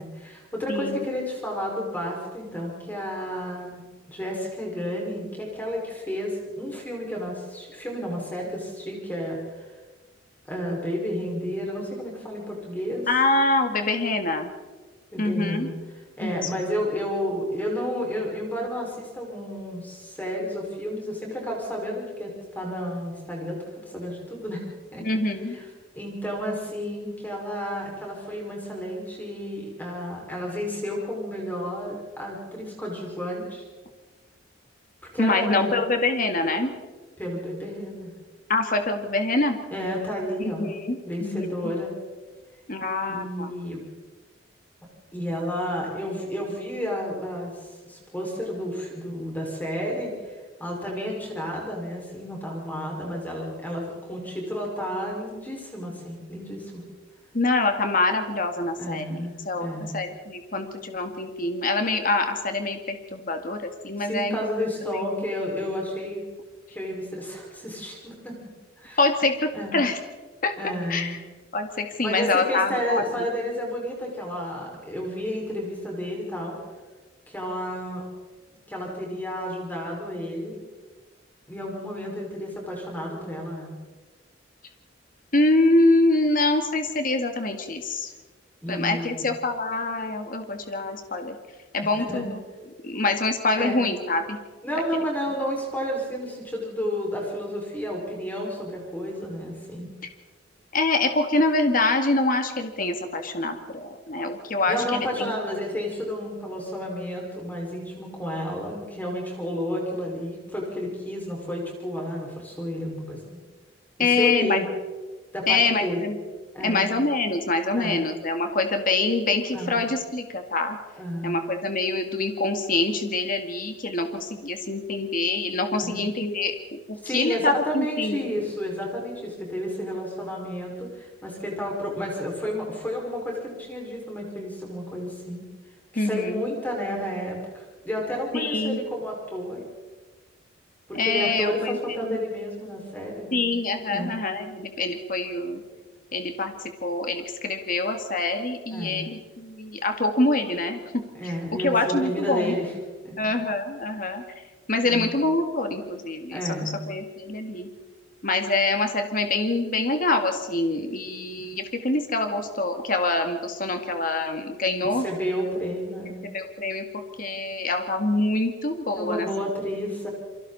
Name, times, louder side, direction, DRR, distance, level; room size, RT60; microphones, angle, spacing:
voice 1, 0.0-3.8 4.1-9.7 10.5-13.1 15.1-15.7 16.2-24.6 24.9-25.1 26.0-33.6 35.1-35.7 37.2-38.1 39.7-41.9 43.1-43.8 45.1-50.3 50.6-56.8 58.8-60.0 64.0-66.2 66.7-68.3 68.8-69.0 69.5-69.8 70.6-71.2 72.0-76.6 77.3-78.1 78.7-80.6 81.5-83.7 88.6-89.3 92.1-92.3 93.6-93.8 94.6-99.9 104.7-113.2 114.0-114.7 115.3-116.0 116.5-116.9 117.8-118.0 119.5-119.8 121.0-121.4 125.8-126.0 127.0-135.4 135.9-139.6 140.9-143.5 143.9-144.2 148.7-149.1 151.1-152.7 153.0-153.2 154.8-155.1 156.3-156.8 161.4-161.5 165.0-166.3 169.0-170.1, equal, 10° left, -2 dB, 5.5 m, -31 dB
voice 2, 0.7-1.1 13.1-14.5 15.2-15.7 16.2-16.6 25.0-25.6 35.2-36.7 38.5-39.6 40.4-41.7 42.7-43.5 57.3-59.7 59.9-64.4 64.9-65.2 69.0-70.0 70.4-71.2 71.5-73.3 85.3-88.1 88.7-91.4 91.7-92.4 92.8-94.4 94.9-95.0 100.7-105.3 114.0-114.6 115.5-116.2 116.6-120.8 121.2-128.2 136.0-136.4 138.3-138.8 140.9-142.2 143.3-145.6 146.1-151.3 151.6-152.6 153.2-154.2 154.7-157.7 158.2-165.1 166.3-166.8 167.2-169.5, left 2 dB, 45° left, 6 dB, 2.0 m, -25 dB
28.5 x 23.5 x 4.2 m, 1.3 s
head